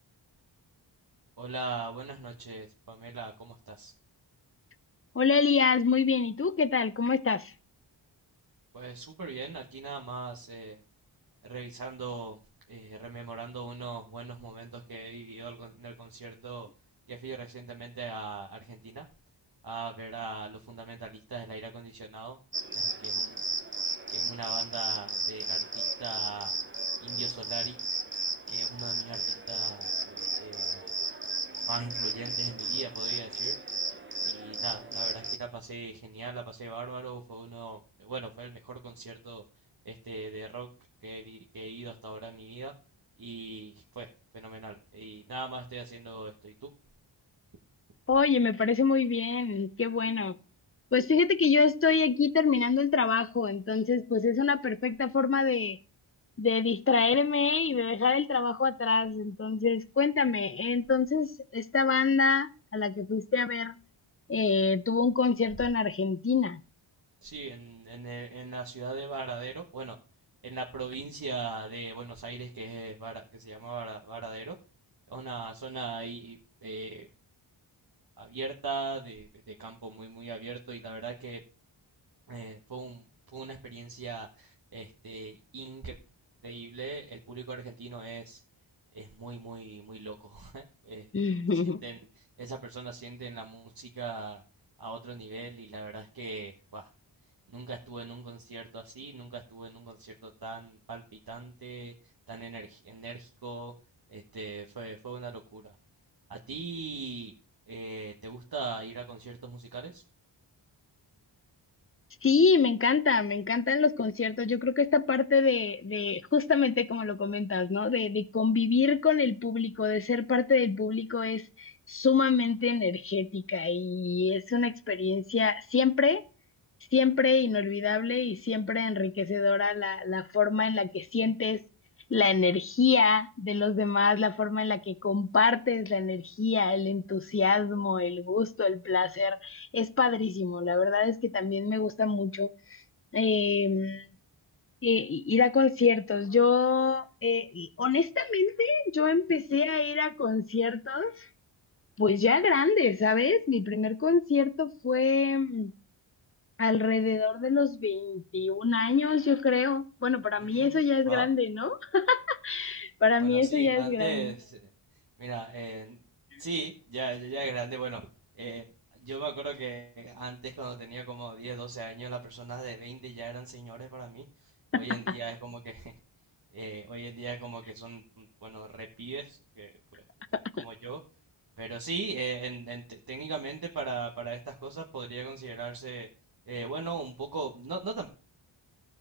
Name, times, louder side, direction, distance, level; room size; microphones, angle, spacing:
voice 1, 1.4-3.9 8.7-10.8 11.4-12.4 12.7-16.7 17.1-19.0 19.6-22.4 22.7-23.4 24.1-26.5 27.0-27.8 28.5-30.8 31.7-33.5 34.2-39.4 39.8-40.7 41.0-42.7 43.2-44.1 44.3-46.7 67.2-69.9 70.4-74.6 75.1-77.1 78.2-81.4 82.3-83.0 83.3-85.9 86.4-88.4 88.9-91.4 91.6-94.4 94.8-96.9 97.5-101.9 102.3-103.7 104.1-105.7 106.3-107.3 107.7-110.0 160.4-160.8 161.1-161.2 163.2-164.7 165.2-166.0 166.4-168.0 168.4-168.7 168.9-174.2 174.7-175.9 176.5-180.0 180.3-181.0 181.6-186.1 186.5-188.1, right 4 dB, 50° right, 1.6 m, -39 dB
voice 2, 5.1-7.5 48.1-50.3 50.9-55.8 56.4-63.8 64.3-66.6 91.1-91.8 112.2-126.2 126.9-131.6 132.1-142.8 143.1-144.1 144.8-151.3 152.0-155.7 156.6-164.3 166.3-166.4 174.7-175.1 180.6-180.7, left 5 dB, 30° left, 0.7 m, -26 dB
sound 1, 22.5-35.4, right 3 dB, 25° right, 1.2 m, -34 dB
14.0 x 4.9 x 7.5 m
wide cardioid pair, 85°, 47 cm